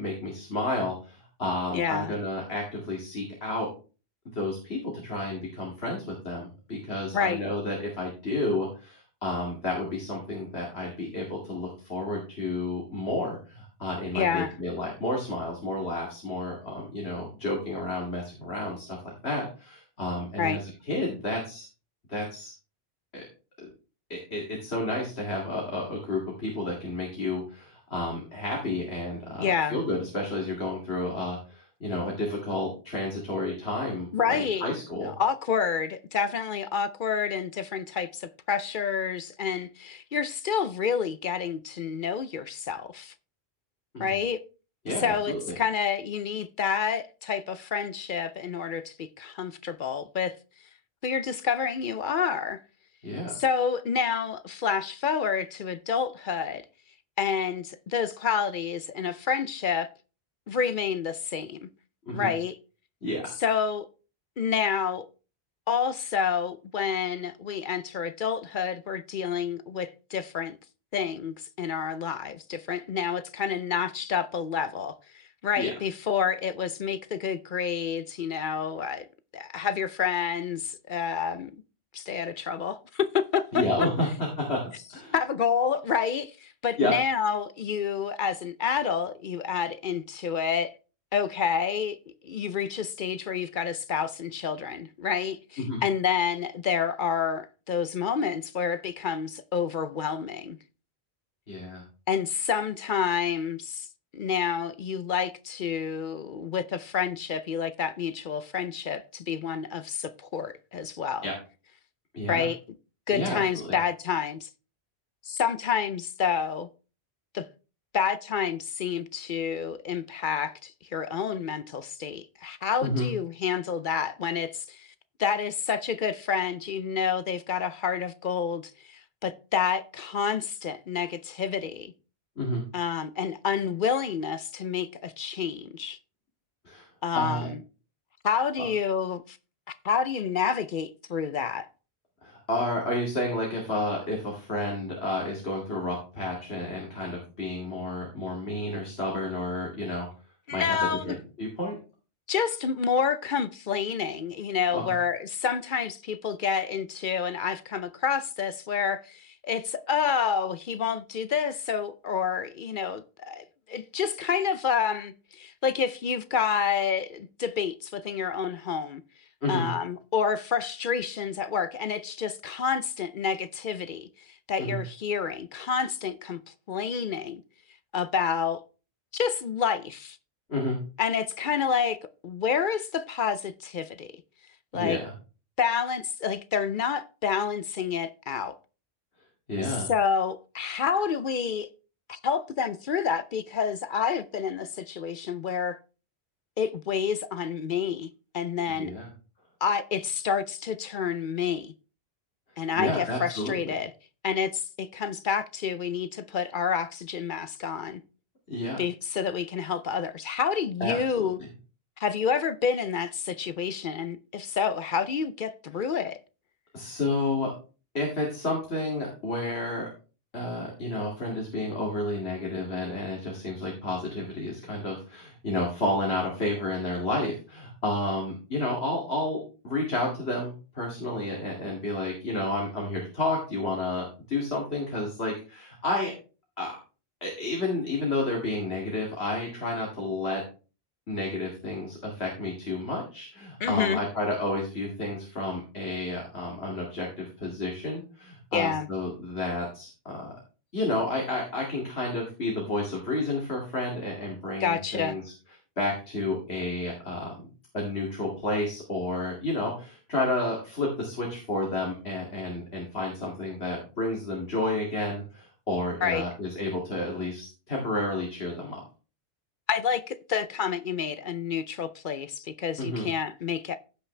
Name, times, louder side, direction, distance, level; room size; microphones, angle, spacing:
voice 1, 0.0-3.7 4.3-21.7 22.1-22.5 23.1-23.2 24.1-35.2 43.9-44.1 44.8-45.5 53.0-53.3 62.1-62.3 63.0-63.3 75.6-75.7 83.5-84.6 84.9-85.1 86.8-86.9 95.6-95.8 101.5-101.8 111.2-111.3 112.1-112.5 113.1-113.7 122.8-123.1 132.4-132.6 136.6-136.9 137.1-137.5 138.6-138.7 142.2-150.1 150.5-150.8 151.1-151.8 154.7-154.8 169.4-169.7 174.6-174.8 180.5-180.8 184.7-185.1 189.5-189.9 198.7-199.1 202.8-203.7 208.5-208.8 210.8-211.3 216.7-217.5 217.9-219.8 220.3-236.1 236.6-236.7 237.2-240.4 241.1-250.3 250.7-255.3 255.8-257.5 257.7-268.8 272.8-273.1, left 2 dB, 75° left, 2.7 m, -31 dB
voice 2, 1.7-2.1 7.1-7.4 14.1-14.5 20.4-20.6 29.4-29.8 34.1-34.7 35.0-43.1 44.0-44.4 45.0-50.4 51.0-52.6 53.3-56.6 57.2-59.9 60.5-61.7 62.1-62.6 63.4-63.9 64.4-65.1 65.7-70.6 70.9-79.1 79.3-81.5 81.9-83.9 85.1-90.7 91.1-92.0 92.2-100.6 102.1-103.9 104.1-111.3 112.3-112.6 113.1-114.5 115.2-116.7 117.3-117.5 117.9-124.9 125.2-131.9 132.7-136.0 137.0-137.6 138.2-139.4 139.8-141.7 150.5-151.2 152.3-169.0 169.5-174.1 174.5-176.4 176.7-177.4 177.9-178.6 179.1-180.2 181.0-182.0 182.2-184.1 184.7-185.0 185.6-188.6 189.9-191.7 192.1-195.8 196.6-198.1 198.3-198.9 199.6-201.7 202.6-203.9 204.2-208.0 208.8-211.4 212.0-216.2 243.6-244.0 248.5-248.9 254.6-255.2 266.0-266.3 269.7-273.8, left 7 dB, 55° left, 0.7 m, -28 dB
15.5 x 5.8 x 3.2 m
omnidirectional pair, 1.1 m